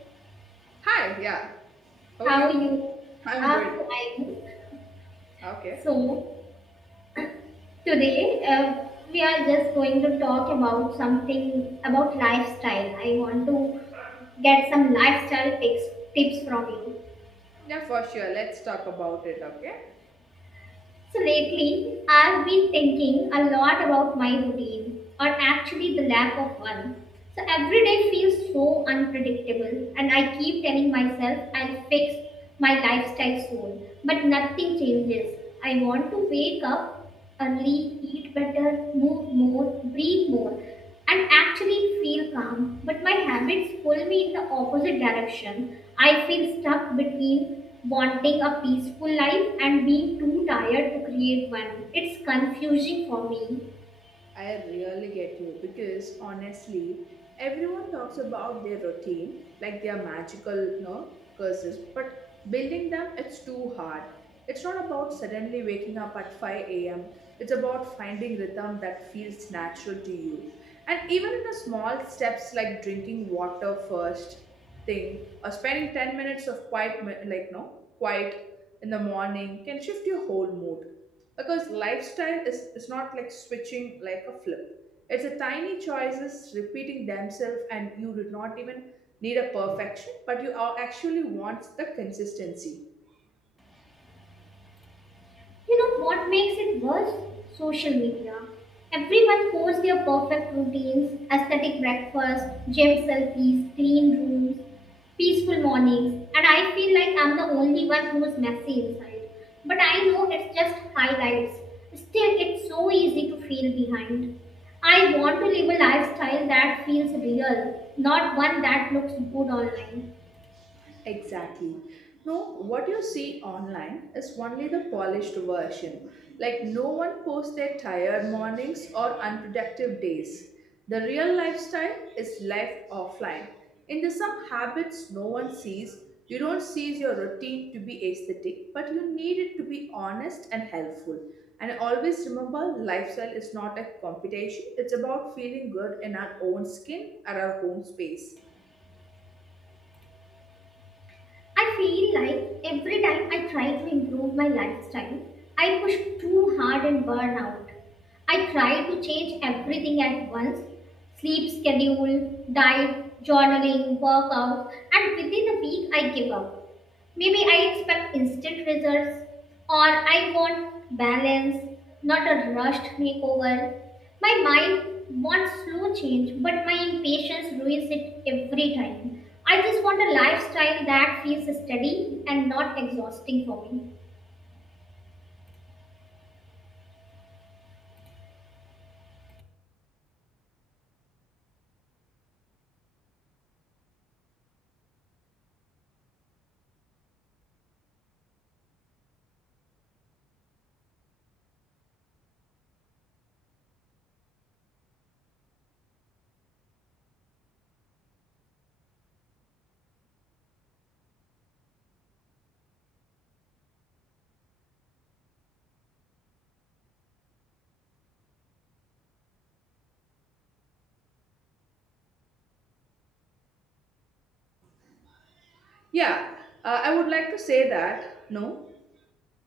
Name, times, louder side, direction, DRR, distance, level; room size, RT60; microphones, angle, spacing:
voice 1, 0.8-1.6 2.2-2.5 3.2-3.8 5.4-5.8 13.9-14.3 17.6-19.8 54.3-57.0 57.4-59.4 59.6-61.0 61.4-62.2 62.4-64.1 64.5-67.1 67.4-74.3 74.9-77.7 78.0-78.4 78.8-80.8 81.4-84.6 85.1-88.8 89.2-92.8 120.9-130.4 130.9-133.5 133.9-135.9 136.3-141.2 141.6-148.3 225.9-228.6, right 5 dB, 45° right, 4 dB, 1.1 m, -31 dB
voice 2, 2.2-2.9 3.4-4.8 5.4-5.5 5.8-6.2 7.2-7.3 7.9-13.9 14.4-17.0 21.1-27.0 27.4-32.1 32.6-35.4 35.6-37.0 37.4-40.8 41.1-45.7 46.0-47.6 47.8-53.6 95.7-97.3 97.6-98.5 98.9-104.6 105.2-109.2 109.6-111.6 112.1-114.3 114.8-120.0 151.6-155.2 155.6-157.6 158.3-160.6 161.2-166.5 167.2-169.2 169.7-171.7 172.0-173.8 174.2-179.1 179.4-183.8, equal, ahead, 1 dB, 2.5 m, -23 dB
17.5 x 7.1 x 2.9 m, 0.88 s
supercardioid pair, 85°, 0 cm